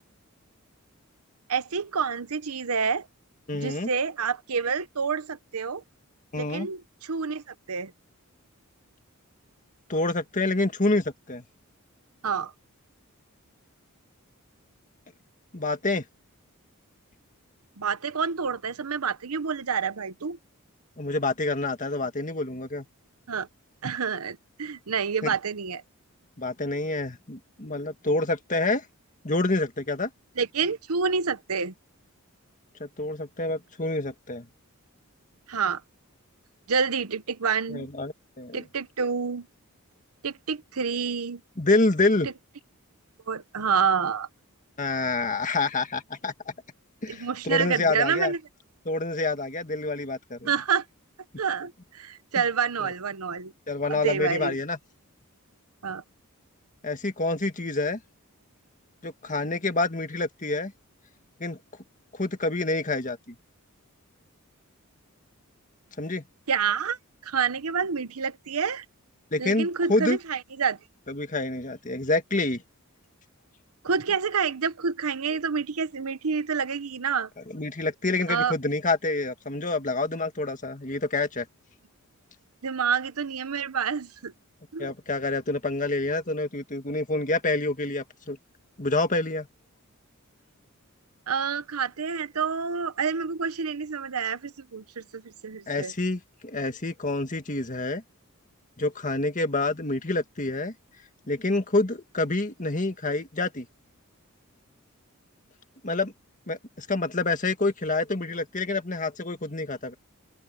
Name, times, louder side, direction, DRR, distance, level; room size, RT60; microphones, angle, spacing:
voice 1, 1.5-3.1 3.5-5.8 6.3-7.9 12.2-12.5 17.8-20.4 23.3-23.5 23.8-25.8 30.4-31.7 35.5-35.8 36.7-37.9 38.5-39.5 40.2-41.4 42.2-42.3 43.3-44.3 47.1-48.4 50.5-50.8 51.4-53.5 53.9-54.6 55.8-56.0 66.5-67.0 67.2-68.8 69.4-70.8 73.8-77.3 78.3-78.5 82.6-84.3 84.7-84.9 91.3-95.9, right 6 dB, 80° right, 0.9 m, -28 dB
voice 2, 3.5-3.9 6.3-6.7 9.9-11.4 15.5-16.0 21.0-22.9 25.2-25.3 26.4-28.8 29.2-30.1 32.8-34.5 37.7-38.6 41.6-42.3 44.8-46.5 47.0-48.3 48.9-50.5 53.7-54.8 56.8-58.0 59.0-60.7 61.4-61.6 62.1-63.3 66.0-66.2 69.3-70.2 71.1-72.6 77.5-81.5 84.8-88.4 88.8-89.5 95.7-98.0 98.8-100.7 101.3-103.7 105.8-106.1 106.5-109.9, left 2 dB, 35° left, 1.8 m, -27 dB
open air
head